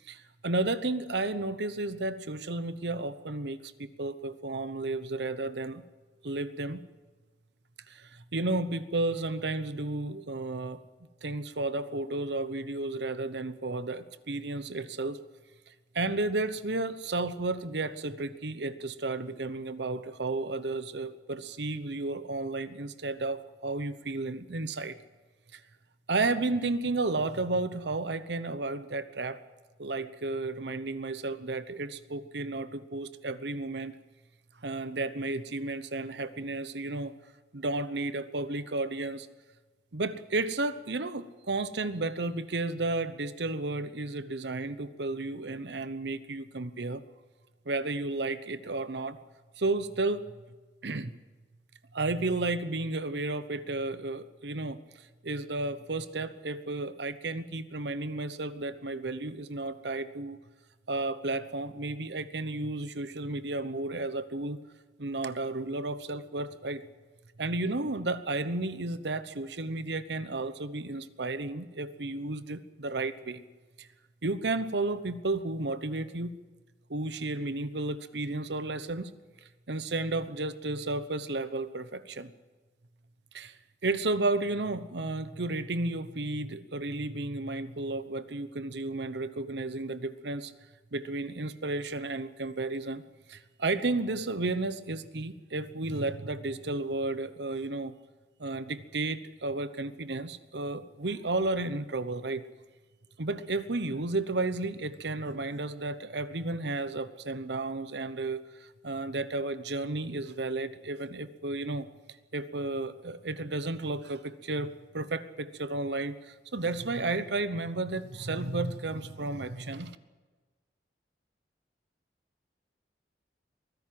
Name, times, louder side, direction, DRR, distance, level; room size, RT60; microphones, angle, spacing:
voice 1, 0.0-5.8 6.2-6.8 7.9-10.8 11.2-15.2 15.9-25.0 25.5-25.6 26.1-29.4 29.8-34.0 34.6-37.2 37.5-39.3 39.9-47.0 47.6-49.2 49.6-50.3 50.8-51.1 51.9-54.8 55.2-60.4 60.9-64.6 65.0-66.8 67.4-73.4 73.8-73.9 74.2-76.4 76.9-79.1 79.7-82.3 83.3-83.5 83.8-90.5 90.9-93.0 93.3-97.9 98.4-102.4 103.2-111.9 112.3-120.0, right 2 dB, 70° right, 13 dB, 1.0 m, -33 dB
23.5 x 16.0 x 7.8 m, 1.3 s
head